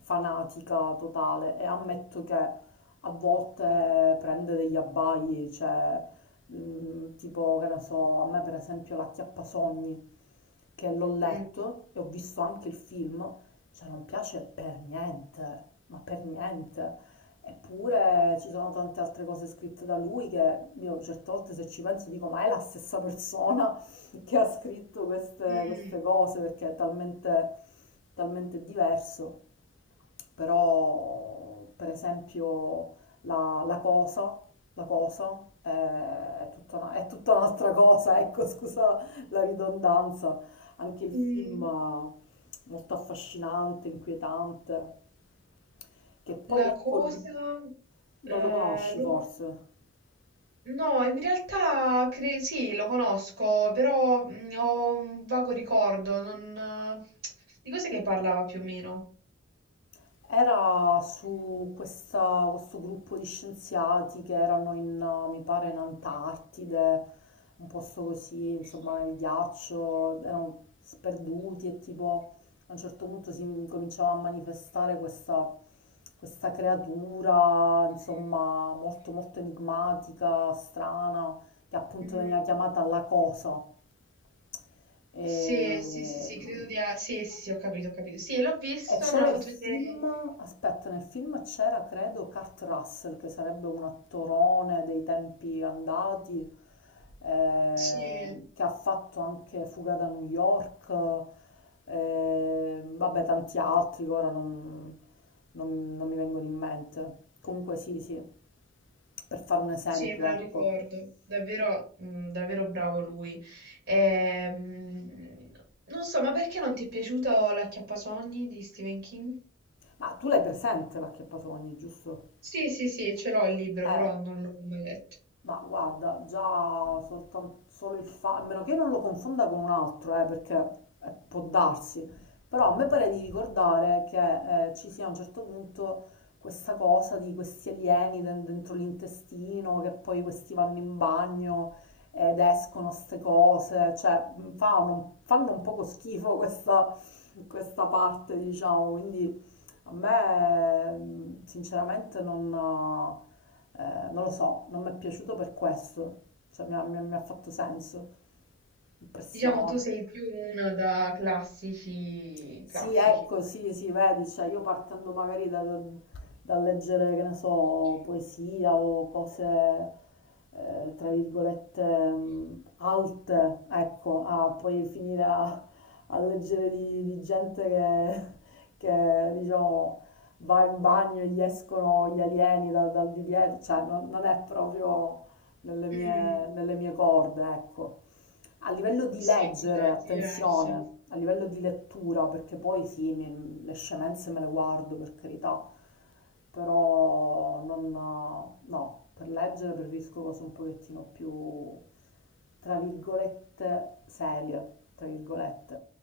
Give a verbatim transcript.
fanatica totale e ammetto che a volte prende degli abbai, cioè mh, tipo che ne so, a me per esempio L'acchiappasogni, che l'ho letto e ho visto anche il film, cioè non piace per niente, ma per niente. Eppure ci sono tante altre cose scritte da lui che io certe volte se ci penso dico ma è la stessa persona che ha scritto queste, queste cose, perché è talmente, talmente diverso. Però per esempio la, la cosa, la cosa è, è, tutta una, è tutta un'altra cosa, ecco, scusa la ridondanza. Anche il film molto affascinante, inquietante. Che poi La ecco, cosa, non lo eh, conosci lo- forse. no, in realtà cre- sì, lo conosco, però mm, ho un vago ricordo, non... di cos'è che parlava più o meno? Era su questa- questo gruppo di scienziati che erano in, eh, mi pare, in Antartide, un posto così, insomma, nel ghiaccio, erano sperduti e tipo a un certo punto si cominciava a manifestare questa, questa creatura, insomma, molto molto enigmatica, strana, che appunto veniva Mhm. chiamata la cosa. E, Sì, sì, sì, sì, credo di... Sì, sì, sì, ho capito, ho capito. Sì, l'ho E visto, me l'ho c'era il fatto vedere. film, aspetta, nel film c'era credo Kurt Russell, che sarebbe un attorone dei tempi andati, Sì. eh, che ha fatto anche Fuga da New York, eh, vabbè, tanti altri che ora non, non- non mi vengono in mente. Comunque sì, sì, per fare un Sì, esempio, me lo ecco. ricordo, davvero, mm, davvero bravo lui. Ehm, non so, ma perché non ti è piaciuto L'acchiappasogni di Stephen King? Ma tu l'hai presente l'Acchiappasogni, giusto? Sì, sì, sì, ce l'ho il libro, Eh, però non l'ho mai letto. Ma guarda, già soltan- solo il fatto, a meno che non lo confonda con un altro, eh, perché eh, può darsi, però a me pare di ricordare che eh, ci sia a un certo punto questa cosa di questi alieni den- dentro l'intestino, che poi questi vanno in bagno ed escono ste cose, cioè fanno, fanno un poco schifo questa, questa parte, diciamo, quindi a me mm, sinceramente non... Eh, non lo so, non mi è piaciuto per questo, cioè mi ha, mi ha- mi ha fatto senso, Diciamo, tu impressione. sei più uno da classici, Sì, classici. ecco, sì, sì, vedi, cioè io partendo magari dal, dal leggere, che ne so, poesia o cose, eh, tra virgolette, mh, alte, ecco, a poi finire a, a leggere di, di gente che, che, diciamo, va in bagno e gli escono gli alieni da- dal di dietro, cioè non, non è proprio nelle mie, Mm, nelle mie corde, ecco. A livello di sì, leggere, completamente diverso. attenzione, a livello di lettura, perché poi sì, mi- le scemenze me le guardo per carità, però non, no, per leggere preferisco cose un pochettino più, tra virgolette, serie, tra virgolette.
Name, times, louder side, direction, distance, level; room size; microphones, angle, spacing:
voice 1, 0.1-2.6 3.0-6.1 6.5-10.1 10.8-13.4 13.8-15.6 15.9-17.0 17.4-27.6 28.2-29.4 30.4-32.9 33.2-34.4 34.8-42.2 42.7-44.9 46.3-47.2 48.2-49.6 60.3-67.1 67.6-70.6 71.0-72.3 72.7-75.6 76.2-81.4 81.7-83.7 85.1-86.8 88.9-89.4 89.7-96.5 97.2-101.3 101.9-105.0 105.5-107.2 107.4-108.3 109.3-110.7 120.0-122.2 123.8-124.1 125.4-127.5 127.8-132.2 132.5-136.1 136.4-141.8 142.1-149.4 149.9-153.2 153.7-156.2 156.6-158.1 159.1-159.7 162.8-166.0 166.4-170.0 170.5-185.3 185.6-188.0 188.6-195.7 196.5-201.8 202.6-203.9 204.2-204.7 205.0-205.8, left 3 dB, 75° left, 0.5 m, -29 dB
voice 2, 25.5-25.9 41.1-41.7 46.5-47.7 48.3-49.1 50.6-57.3 57.6-59.0 82.0-82.3 85.3-89.3 89.6-90.0 97.8-98.3 110.0-115.6 115.9-119.4 122.4-125.0 159.3-162.9 185.9-186.4 189.2-189.3 189.8-190.8, right 1 dB, 50° right, 1.6 m, -30 dB
3.4 x 2.2 x 3.6 m
head